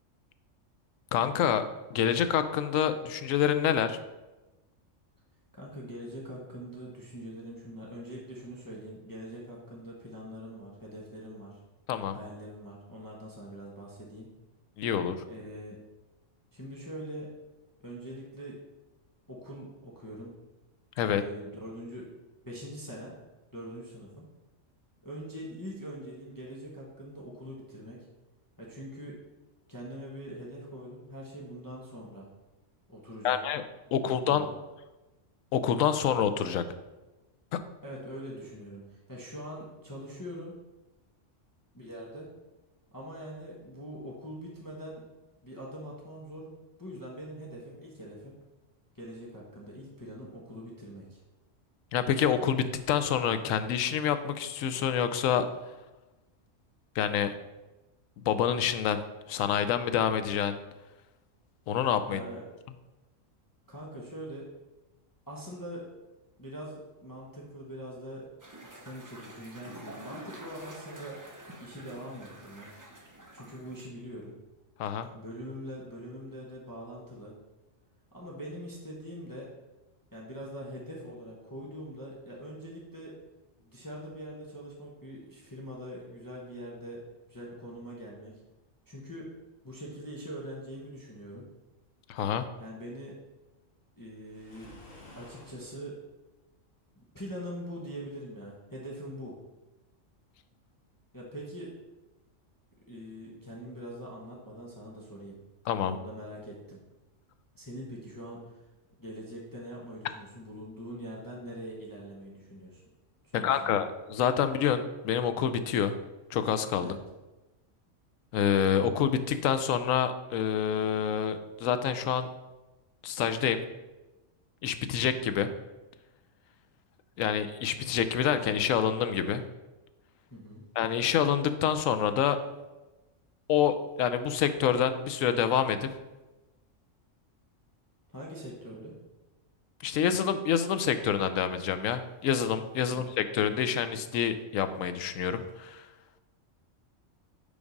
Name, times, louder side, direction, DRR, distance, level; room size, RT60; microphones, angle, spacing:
voice 1, 1.1-1.6 1.9-4.0 11.9-12.2 14.8-15.1 21.0-21.2 33.2-33.6 33.9-34.5 35.5-36.6 51.9-55.4 57.0-57.3 58.2-59.0 59.3-60.6 61.7-62.2 74.8-75.1 92.1-92.4 105.7-106.0 113.3-115.9 116.3-116.9 118.3-122.3 123.0-123.6 124.6-125.5 127.2-129.4 130.8-132.4 133.5-135.9 139.8-145.9, left 8 dB, 85° left, 10 dB, 1.0 m, -27 dB
voice 2, 5.5-11.6 12.1-14.3 15.3-15.8 16.5-17.3 17.8-18.6 19.3-20.3 21.1-22.1 22.4-23.1 23.5-24.3 25.0-28.1 28.6-29.2 29.7-32.3 32.9-33.4 33.9-34.5 37.8-40.5 41.7-42.3 42.9-45.0 45.4-46.5 46.8-48.4 48.9-51.2 62.1-62.4 63.7-64.5 65.3-65.8 66.4-68.2 68.6-71.2 71.5-72.8 73.3-74.3 75.1-77.3 78.1-79.5 80.1-83.1 83.6-87.0 87.3-88.4 88.9-89.3 89.6-91.5 92.6-93.2 94.0-94.7 95.2-96.0 97.0-99.4 101.1-101.7 102.9-105.4 105.9-106.8 107.5-108.6 109.0-112.8 113.2-113.8 116.8-117.0 130.3-130.6 138.1-138.9 142.9-143.0, equal, 15° left, -4 dB, 1.1 m, -43 dB
sound 1, 68.4-73.9, right 1 dB, 20° right, 0.7 m, -47 dB
Waves surf, 94.2-95.7, left 1 dB, 55° left, 1.8 m, -51 dB
5.2 x 4.8 x 5.3 m, 1.1 s
omnidirectional pair, 1.3 m